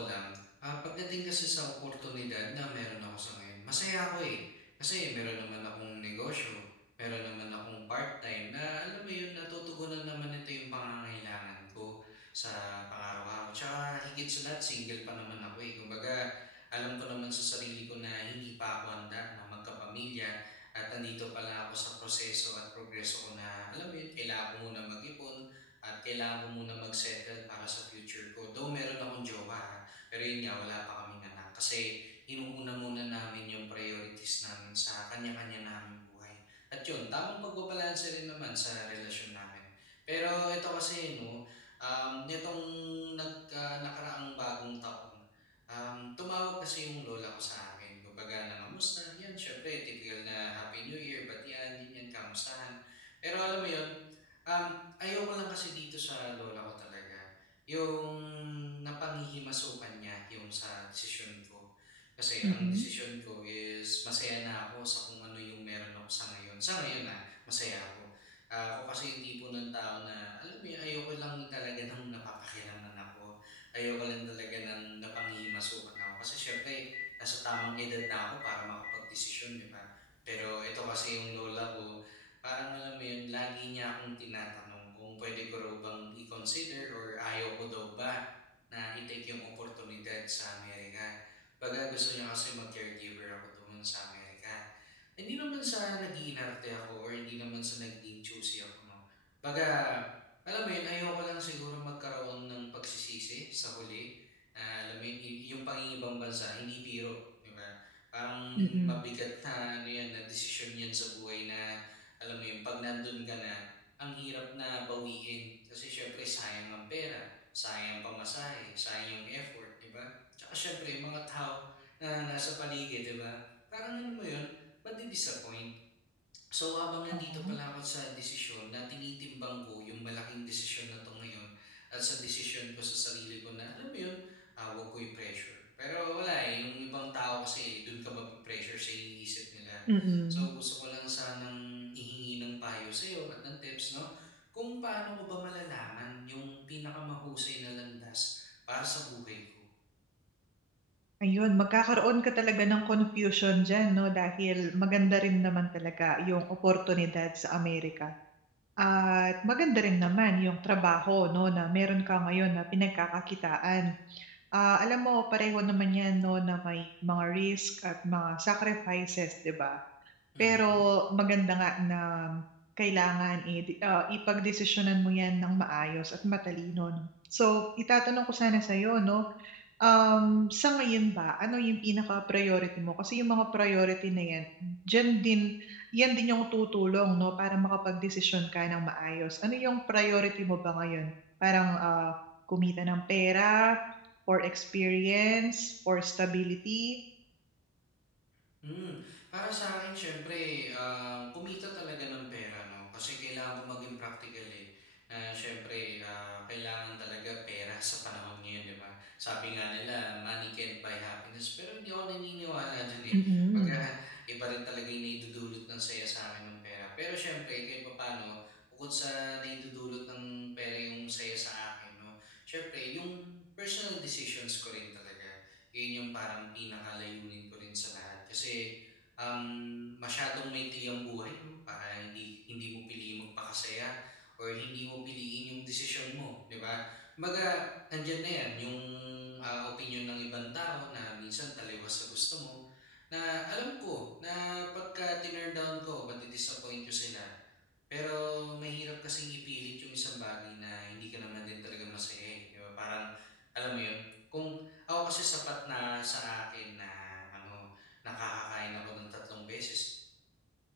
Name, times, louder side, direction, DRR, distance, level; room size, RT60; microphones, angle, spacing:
voice 1, 0.0-6.7 7.0-45.2 45.7-53.9 54.2-54.7 55.0-57.3 57.7-88.2 88.7-99.0 99.4-100.0 100.5-113.6 114.0-117.3 117.5-120.1 120.4-123.4 123.7-124.5 124.8-125.7 126.5-149.6 170.3-170.8 198.6-237.6 237.9-247.3 247.9-254.0 254.3-259.8, left 2 dB, 50° left, -2 dB, 3.5 m, -40 dB
voice 2, 62.4-62.9 108.6-109.0 127.1-127.6 139.9-140.5 151.2-158.1 158.8-169.8 170.4-172.4 172.8-191.1 191.4-192.1 192.5-193.8 194.3-197.0 213.1-213.8, right 4 dB, 40° right, 7 dB, 0.4 m, -29 dB
Telephone, 72.4-72.5 74.6-74.7 75.0-75.5 76.0-76.1 76.5-76.6 76.9-77.0 77.5-77.6 78.0-78.1 78.4-79.0 80.0-80.1 81.5-81.6, left 11 dB, 20° left, 1.9 m, -40 dB
14.0 x 9.7 x 2.5 m, 0.79 s
head